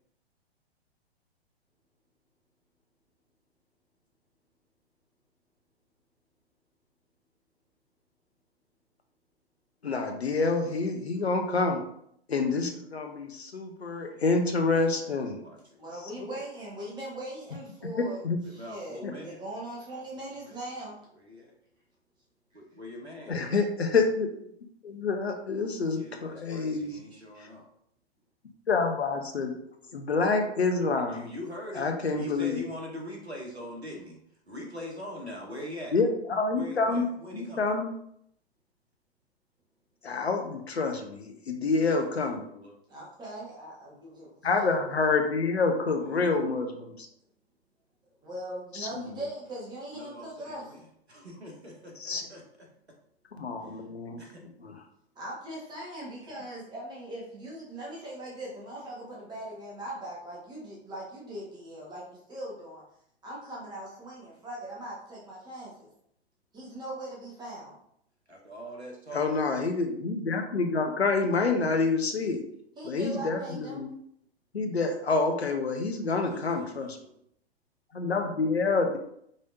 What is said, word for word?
Nah, D L, he he gonna come, and this is gonna be super interesting. Well, we waiting. We've been waiting for Wait about four shit. It minutes. going on twenty minutes now. Where he at? Where, where your man at? This is Yeah, that's crazy. He crazy. ain't showing up. I said, Black Islam. You, you heard I him. can't He said believe he it. wanted the replays on, didn't he? Replays on now. Where he at? Yeah, oh, Where he he, when, coming. when he He coming? coming. I don't trust me. D L coming. Okay. I, I done heard D L cook real Muslims. Well, no, you didn't, because you ain't hear him cook us. Come on, man. I'm just saying, because I mean, if you let me say it like this, the motherfucker put a battery in my back like you did, like you did, D L, like you still doing. I'm coming out swinging. Fuck it, I'm gonna have to take my chances. He's nowhere to be found. After all that's talk. Oh no, he he definitely gonna come. He might not even see it, he but he's definitely he de- Oh, okay. Well, he's gonna come. Trust me. I know D L.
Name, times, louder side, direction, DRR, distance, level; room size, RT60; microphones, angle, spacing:
voice 1, 9.8-11.8 12.3-15.4 18.2-18.4 19.0-19.1 23.3-24.3 24.8-27.0 28.7-29.6 29.9-31.2 31.8-32.6 35.9-37.1 37.3-37.9 40.0-42.4 44.4-47.1 48.7-48.9 52.0-52.2 53.3-54.2 54.6-54.8 69.1-72.4 72.8-73.9 74.5-77.0 77.9-79.0, left 4 dB, 75° left, 5 dB, 0.9 m, -27 dB
voice 2, 15.8-18.2 18.5-21.0 42.9-44.4 44.7-44.9 48.2-50.7 55.1-62.8 63.2-65.9 66.5-67.7 72.8-73.8, right 1 dB, 15° right, -5 dB, 1.4 m, -40 dB
voice 3, 18.4-19.4 20.4-20.5 21.1-21.5 22.5-23.4 25.9-27.6 31.0-34.2 34.5-36.0 36.5-37.7 41.7-42.7 46.0-46.4 49.9-52.7 53.6-53.8 54.2-54.4 68.3-69.2 76.2-77.2, left 1 dB, 80° right, 0 dB, 1.4 m, -43 dB
5.3 x 3.3 x 2.7 m, 0.71 s
figure-of-eight pair, 110°, 32 cm